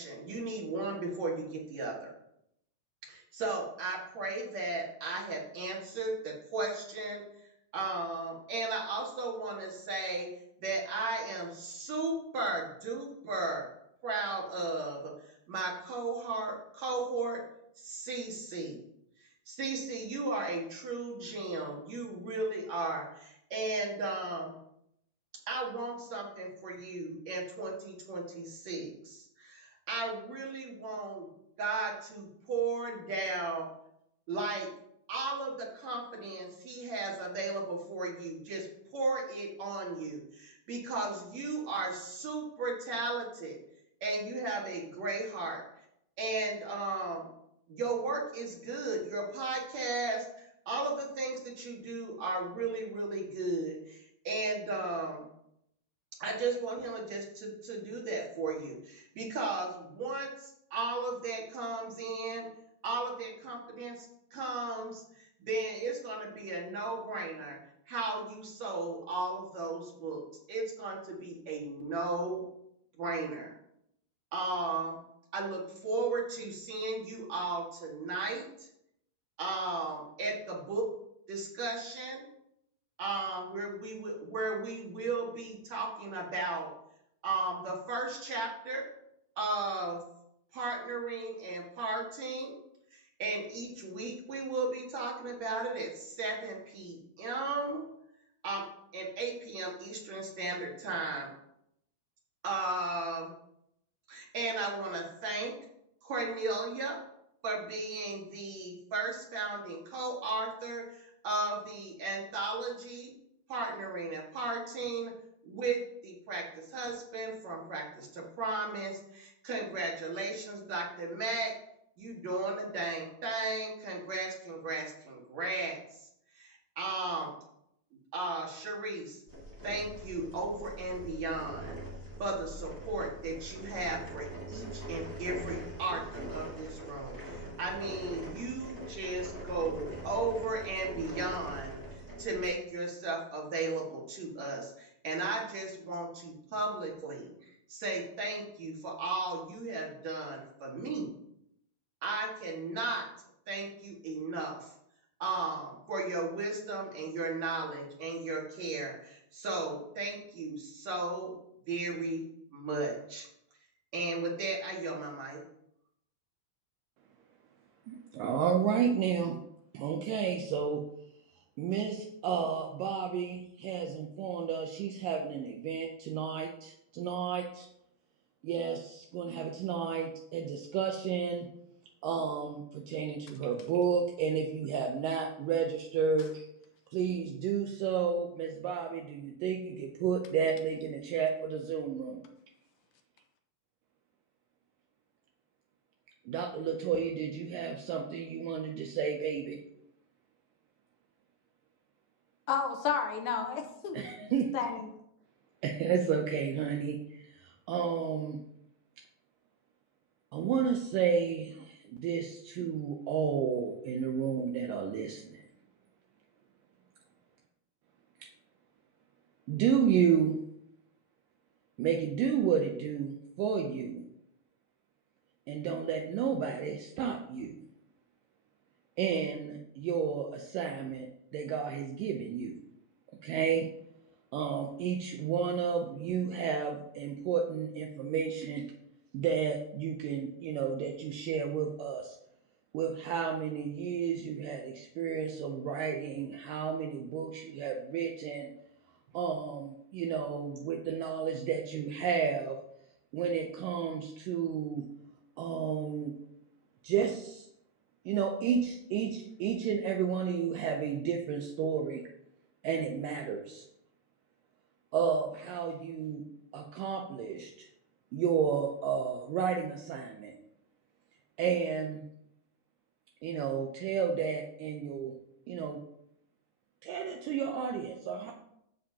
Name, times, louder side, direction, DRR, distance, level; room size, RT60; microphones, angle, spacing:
voice 1, 0.0-2.1 3.1-7.2 7.7-10.3 10.6-13.6 14.0-17.4 17.8-18.8 19.5-24.6 25.5-31.3 31.6-33.7 34.3-34.7 35.1-38.7 38.9-43.6 44.0-45.6 46.2-47.3 47.7-55.3 56.2-62.5 62.8-67.6 67.9-72.4 73.0-73.5 74.3-75.0 75.3-78.5 79.4-80.8 81.3-82.2 83.0-86.7 87.2-88.9 89.4-90.0 90.5-92.6 92.9-97.8 98.4-98.7 98.9-101.3 102.4-103.3 104.1-105.5 106.0-107.0 107.4-113.1 113.5-115.1 115.4-121.5 122.0-126.1 126.4-127.3 128.1-129.2 129.6-131.8 132.2-147.3 147.7-151.1 152.0-153.0 153.5-154.7 155.2-161.3 161.7-162.2 162.5-163.3 163.9-165.4, right 3 dB, 50° right, -2 dB, 2.6 m, -35 dB
sound 1, 129.3-142.5, right 1 dB, 20° right, 0.5 m, -43 dB
voice 2, 167.9-169.4 169.7-170.8 171.6-177.7 178.4-181.5 182.0-186.5 186.9-192.3 196.3-199.6 203.9-204.7 205.6-208.4 210.3-215.5 218.2-218.3 219.5-220.4 221.8-224.0 225.5-227.6 229.0-232.6 233.2-233.7 234.3-238.7 239.1-242.2 242.7-248.5 249.1-252.6 253.1-254.9 255.4-256.2 256.8-257.5 258.1-262.1 262.6-263.6 264.9-266.3 266.5-267.7 268.1-270.4 271.4-272.0 273.2-275.2 275.5-275.8 276.8-278.3, right 7 dB, 80° right, 2 dB, 2.0 m, -32 dB
voice 3, 202.5-204.3 204.5-204.8, left 6 dB, 75° left, 5 dB, 2.5 m, -32 dB
12.0 x 7.7 x 2.8 m, 0.75 s
omnidirectional pair, 4.6 m